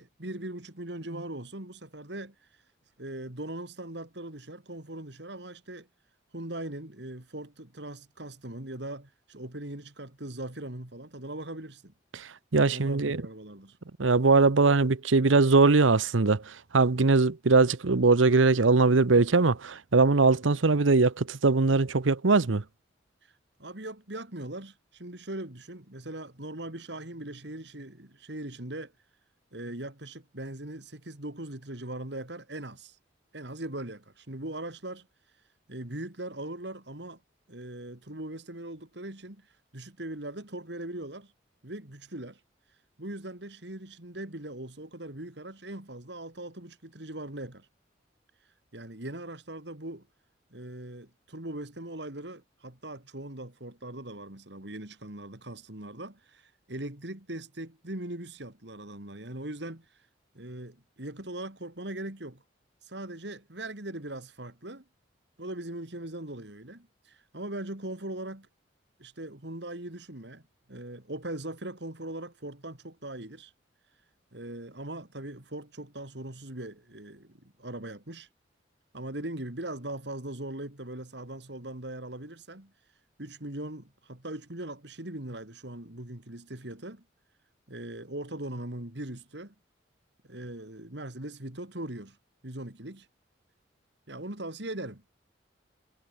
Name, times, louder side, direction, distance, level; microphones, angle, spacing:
voice 1, 0.0-2.3 3.0-5.9 6.3-11.9 12.7-13.8 23.2-23.3 23.6-28.9 29.5-33.0 33.3-35.1 35.7-37.2 37.5-39.4 39.7-41.3 41.6-42.4 43.0-47.7 48.7-50.1 50.5-59.8 60.3-62.4 62.8-64.8 65.4-68.5 69.0-70.4 70.7-73.5 74.3-78.3 78.9-82.7 83.2-87.0 87.7-89.5 90.3-92.2 92.4-93.1 94.1-95.0, right 1 dB, 60° right, 3.0 m, -40 dB
voice 2, 12.1-13.2 14.0-22.6, right 3 dB, 90° right, 0.9 m, -21 dB
head